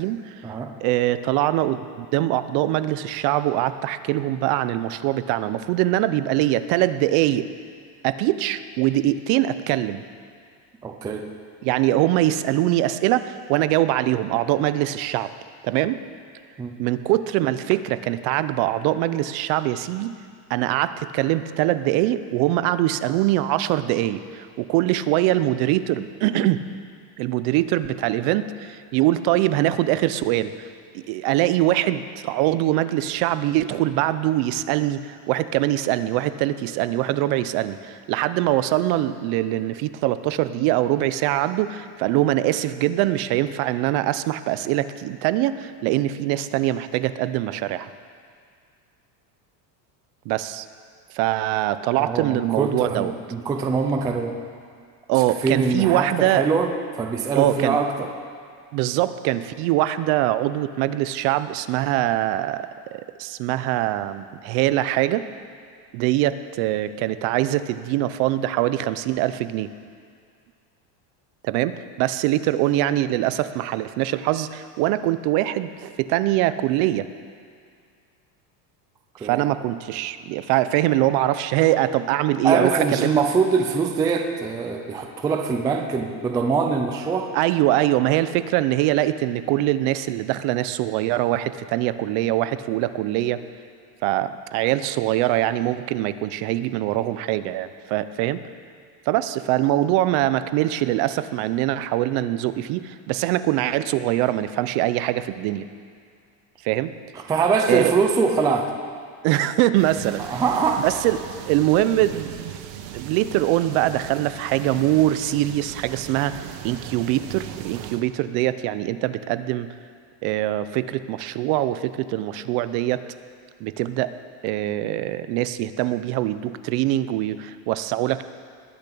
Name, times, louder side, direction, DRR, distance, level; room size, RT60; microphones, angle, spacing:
voice 1, 0.0-0.4 0.8-7.5 8.0-10.0 11.6-15.3 15.6-16.0 16.8-20.1 20.5-26.6 27.2-30.7 30.9-47.9 50.3-50.7 51.1-53.1 55.1-56.4 57.3-57.8 58.7-65.2 65.9-69.7 71.4-77.1 79.2-83.2 87.3-93.4 94.0-98.4 99.1-105.7 106.6-106.9 107.7-107.9 109.2-110.4 110.8-111.2 111.5-112.6 112.9-119.7 120.2-123.0 123.6-124.1 124.4-128.2, right 14 dB, 50° right, 13 dB, 0.7 m, -23 dB
voice 2, 10.8-11.3 16.6-16.8 52.0-54.4 55.1-58.1 79.2-79.4 82.4-87.3 107.3-108.7 110.3-110.8, right 4 dB, 10° right, 3 dB, 0.3 m, -23 dB
sound 1, 109.7-118.0, right 10 dB, 85° right, 1.3 m, -38 dB
20.0 x 6.7 x 8.5 m, 2.1 s
cardioid pair, 160°, 48 cm